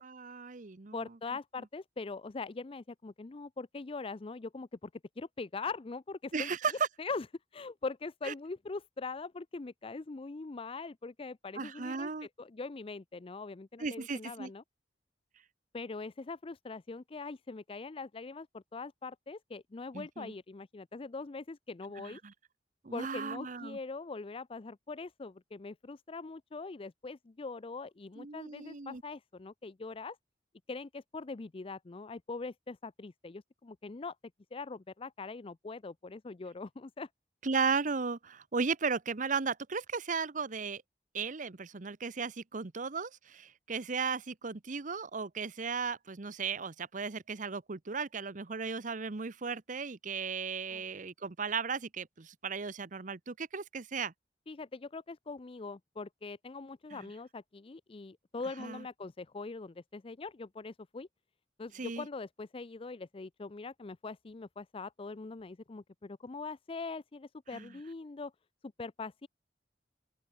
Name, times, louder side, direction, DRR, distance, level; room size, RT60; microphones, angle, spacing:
voice 1, 0.0-1.0 6.3-6.7 8.2-8.3 11.6-12.3 13.8-14.5 19.9-20.3 22.0-22.3 22.8-23.8 28.2-29.0 37.4-40.8 41.1-54.1 56.9-57.1 58.6-58.8 61.7-62.1 67.5-67.7, right 5 dB, 45° right, 0.9 m, -36 dB
voice 2, 0.9-4.9 5.2-6.5 7.0-7.3 7.5-14.6 15.7-22.2 22.9-30.2 30.7-34.2 34.5-37.1 50.7-50.8 54.5-61.1 61.6-68.3 68.6-69.3, left 3 dB, 30° left, 0.5 m, -42 dB
open air
head